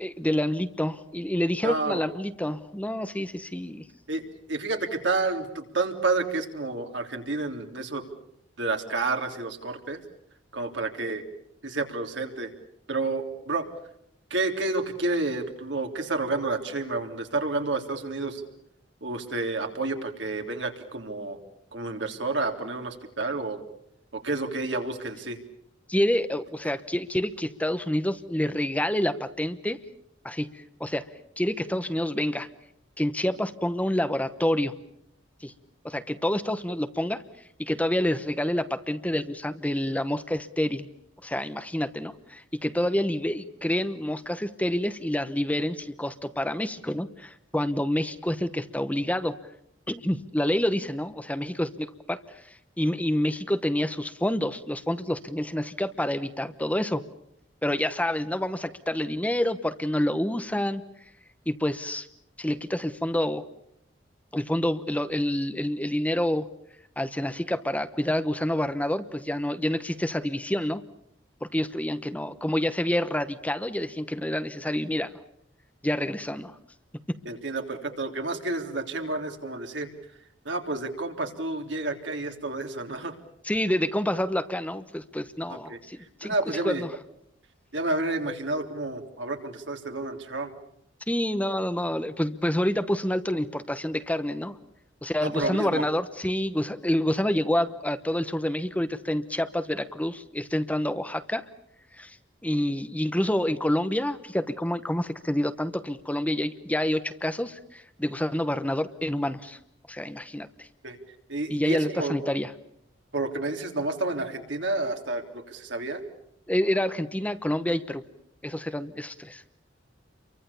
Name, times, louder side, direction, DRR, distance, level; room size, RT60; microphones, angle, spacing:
voice 1, 0.0-3.8 25.9-29.8 30.2-31.1 31.4-32.5 33.0-34.7 35.4-35.5 35.8-37.2 37.6-40.9 41.2-49.3 49.9-57.0 57.6-60.8 61.5-62.1 62.4-63.4 64.3-66.5 67.0-70.8 71.4-75.2 75.8-76.5 83.4-86.3 86.6-86.9 91.1-94.6 95.0-101.4 101.9-102.2 102.4-109.6 109.9-110.7 111.5-112.5 116.5-118.0 118.4-119.4, left 1 dB, 10° left, 10 dB, 1.0 m, -28 dB
voice 2, 1.6-2.0 4.1-8.0 8.6-10.0 10.5-11.2 11.6-12.5 12.9-13.7 14.3-18.4 19.0-21.4 21.7-23.6 24.1-25.4 77.3-79.9 80.5-83.2 85.5-85.8 86.2-86.8 87.7-90.5 95.2-95.9 110.8-111.0 111.3-112.2 113.1-116.0, right 3 dB, 70° right, 4 dB, 3.5 m, -30 dB
30.0 x 24.0 x 7.0 m, 0.73 s
head